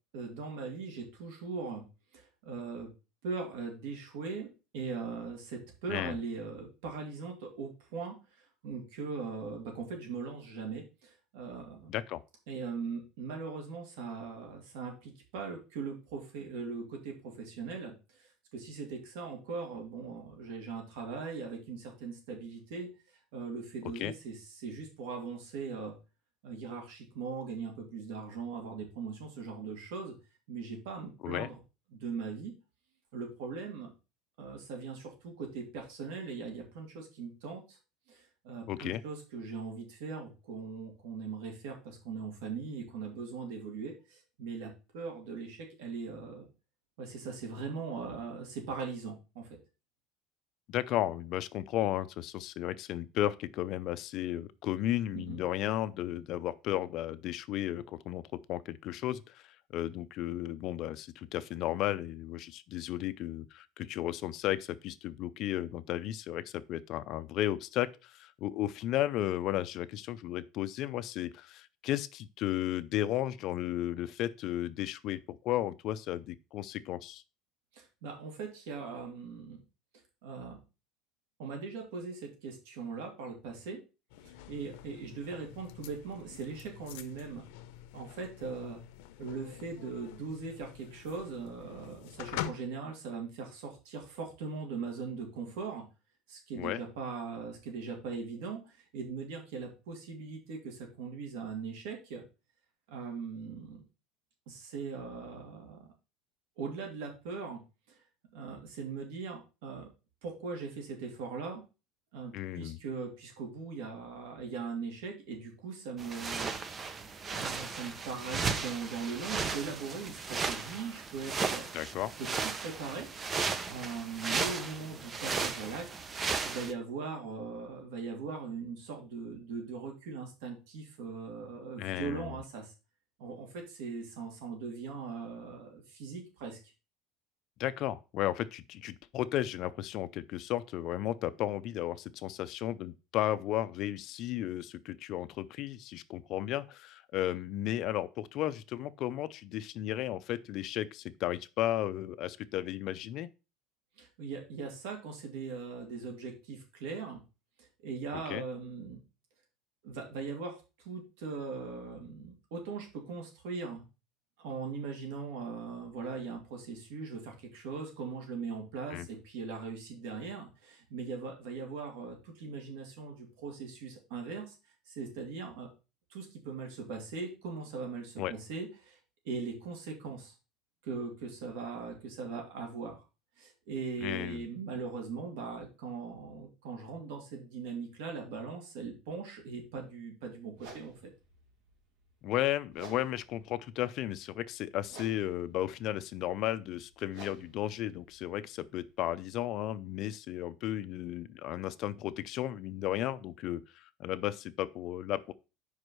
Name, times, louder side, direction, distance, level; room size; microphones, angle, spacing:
voice 1, 0.1-1.8 2.1-2.9 3.2-11.9 12.5-22.9 23.3-25.9 26.4-30.1 30.5-31.5 31.9-32.5 33.1-33.9 34.4-37.8 38.1-46.5 47.0-49.5 55.1-55.4 77.7-79.6 80.2-80.6 81.4-83.8 84.2-87.4 87.9-88.8 89.2-95.8 96.3-102.2 102.9-103.8 104.5-105.8 106.6-107.6 107.9-108.0 108.3-109.9 110.2-111.6 112.1-116.5 117.3-121.7 122.2-122.3 122.6-123.1 123.7-125.9 126.2-132.7 133.2-136.6 154.0-157.2 157.6-159.0 159.8-163.8 164.4-174.5 174.9-175.7 176.1-179.0 179.2-180.3 180.8-183.0 183.4-191.1, right 5 dB, 85° right, 2.9 m, -40 dB
voice 2, 11.9-12.2 24.0-24.1 31.2-31.5 38.7-39.0 50.7-59.4 59.7-77.2 96.6-96.8 112.3-112.8 121.7-122.1 131.8-132.4 137.6-153.3 158.3-158.4 168.9-169.1 178.2-178.3 184.0-184.4 192.2-205.3, left 13 dB, 50° left, 0.5 m, -34 dB
sound 1, 84.1-92.5, left 13 dB, 85° left, 0.7 m, -45 dB
sound 2, 116.0-126.7, right 5 dB, 25° right, 0.6 m, -35 dB
sound 3, 190.5-199.3, right 3 dB, 70° right, 2.6 m, -55 dB
5.3 x 4.9 x 6.1 m
cardioid pair, 150°, 0 cm